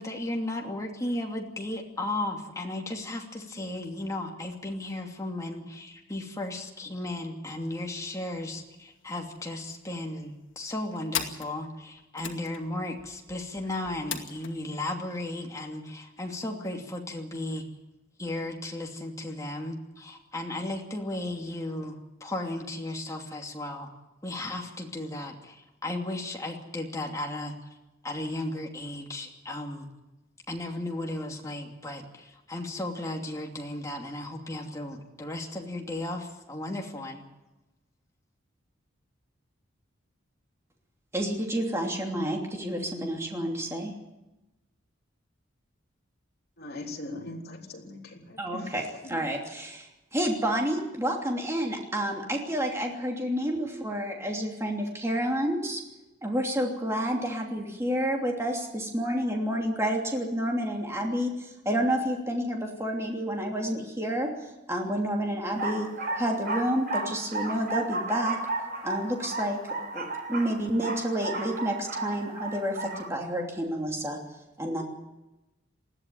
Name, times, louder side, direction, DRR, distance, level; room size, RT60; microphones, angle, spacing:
voice 1, 0.0-17.6 18.2-23.9 24.2-27.5 28.0-29.9 30.5-37.2, left 1 dB, 15° left, 0 dB, 2.7 m, -35 dB
sound 1, 8.3-8.6 8.9-9.0 9.2-9.9 10.5-14.6, left 9 dB, 80° left, 2.3 m, -38 dB
voice 2, 41.1-43.9 48.4-55.8 56.2-64.3 64.7-65.9 66.2-68.4 68.8-74.2 74.6-74.8, equal, 15° right, 0 dB, 3.0 m, -29 dB
voice 3, 46.6-49.2, left 2 dB, 55° left, 0 dB, 3.5 m, -41 dB
sound 2, 65.4-73.1, right 2 dB, 50° right, 3.8 m, -34 dB
20.5 x 15.0 x 9.2 m, 0.99 s
head